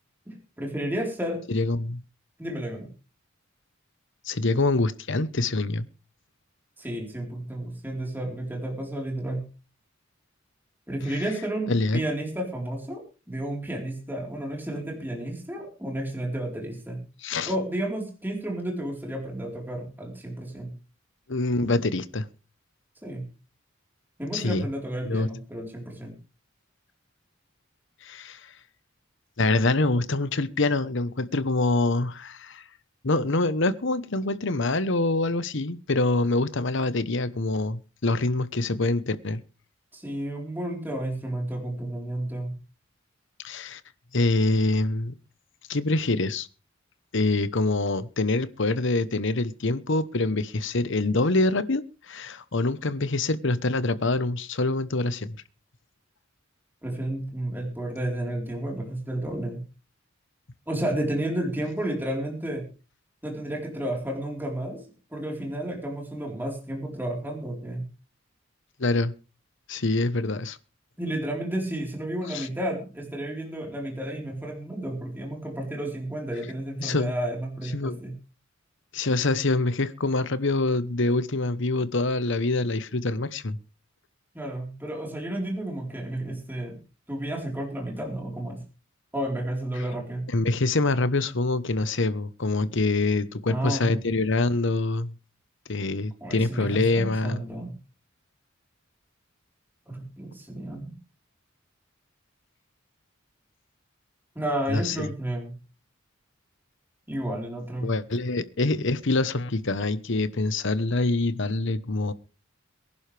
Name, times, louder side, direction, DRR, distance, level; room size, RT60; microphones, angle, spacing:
voice 1, 0.3-1.4 2.4-2.9 6.8-9.5 10.9-17.0 17.4-20.7 23.0-23.3 24.2-26.2 39.9-42.6 56.8-59.6 60.7-62.7 63.2-64.8 65.1-67.9 71.0-78.2 84.3-86.8 87.1-88.6 89.1-90.3 93.5-94.0 96.2-97.7 99.9-100.9 104.3-105.5 107.1-107.9, right 1 dB, 10° right, 0 dB, 4.1 m, -32 dB
voice 2, 1.5-2.0 4.2-5.8 11.7-12.0 17.2-17.5 21.3-22.3 24.3-24.7 25.1-25.3 28.0-28.4 29.4-32.6 33.0-39.4 43.4-43.8 44.1-45.1 45.7-46.5 47.1-55.4 68.8-69.1 69.7-70.6 72.3-72.5 76.8-77.1 77.7-78.0 78.9-83.6 90.3-95.1 95.7-97.4 104.7-105.1 107.8-112.1, left 2 dB, 65° left, 14 dB, 1.1 m, -25 dB
23.0 x 11.0 x 3.4 m, 0.33 s
head